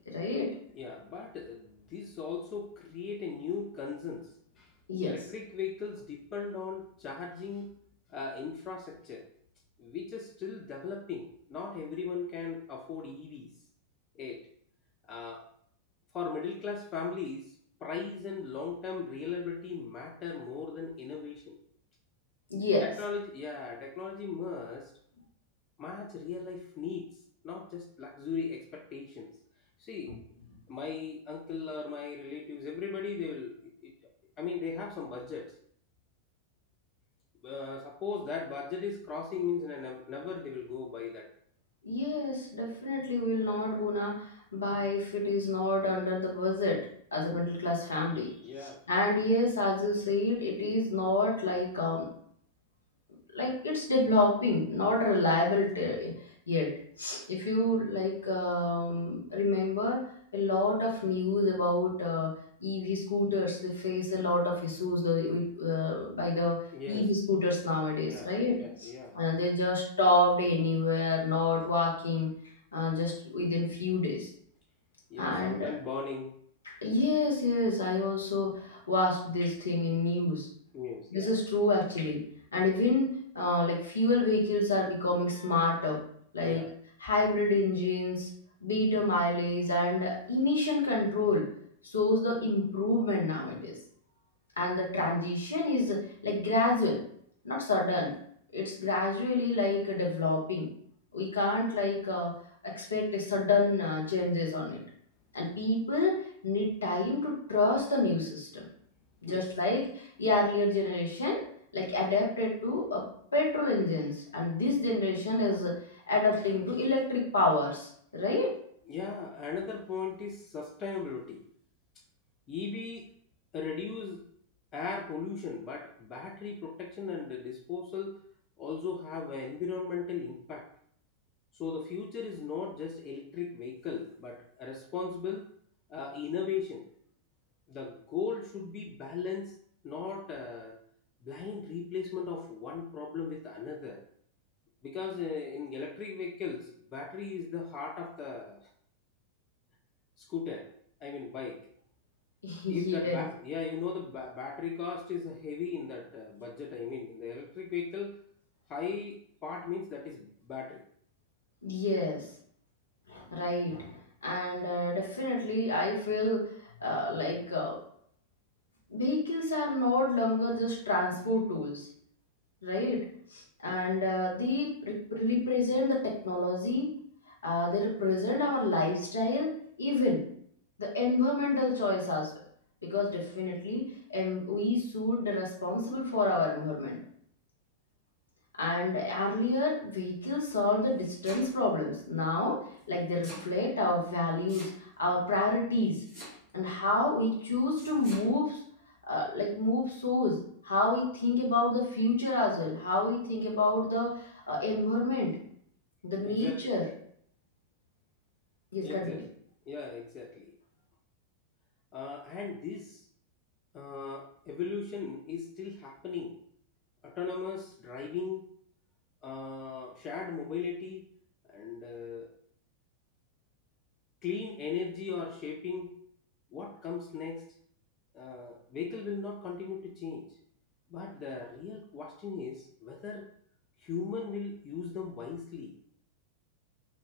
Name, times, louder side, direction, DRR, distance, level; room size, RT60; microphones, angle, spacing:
voice 1, 0.1-0.5 4.9-5.1 22.5-22.8 41.8-46.8 47.1-48.3 48.6-52.0 53.3-56.1 56.5-56.7 57.0-60.0 60.3-62.3 62.6-72.3 72.7-74.3 75.2-75.7 76.6-80.5 81.1-82.2 82.5-86.0 86.3-86.6 87.0-88.3 88.6-91.4 91.8-93.7 94.6-97.0 97.4-98.1 98.5-100.7 101.1-102.3 102.6-104.8 105.3-106.1 106.4-108.6 109.2-111.4 111.7-113.0 113.3-118.5 152.4-153.2 161.6-162.2 163.1-167.7 168.9-171.9 172.6-173.0 173.3-176.9 177.4-179.5 179.8-180.2 180.8-182.3 182.8-187.0 188.6-192.6 192.9-196.0 196.5-198.6 199.1-205.4 206.0-206.8 208.7-209.2, left 2 dB, 75° left, -2 dB, 0.8 m, -29 dB
voice 2, 0.8-4.7 5.0-7.7 8.1-9.2 9.8-13.5 14.2-14.4 15.1-15.5 16.1-17.5 17.8-21.6 22.8-24.9 25.8-27.1 27.4-29.3 29.8-30.2 30.7-33.9 34.4-35.5 37.4-41.3 48.4-48.8 66.7-67.1 68.0-69.2 75.1-76.3 80.7-81.4 86.4-86.7 109.3-109.5 118.9-121.4 122.5-123.1 123.5-124.2 124.7-128.2 128.6-130.7 131.5-135.5 135.9-136.9 137.7-139.5 139.8-140.8 141.2-144.0 144.8-148.6 150.2-150.7 151.0-151.6 152.7-158.1 158.7-160.8 173.6-173.8 206.2-206.7 208.8-209.2 209.7-210.5 211.9-213.1 213.7-216.3 217.0-218.5 219.2-221.1 221.5-222.3 224.2-225.9 226.5-227.4 228.1-230.3 230.9-233.3 233.8-235.7, left 6 dB, 30° left, 2 dB, 0.4 m, -38 dB
Domestic sounds home sounds, 190.9-191.8 192.8-193.5 194.5-195.1 196.0-196.7 197.8-198.3, equal, 55° left, 1.5 m, -46 dB
2.9 x 2.2 x 2.8 m, 0.64 s
figure-of-eight pair, 90°, 0 cm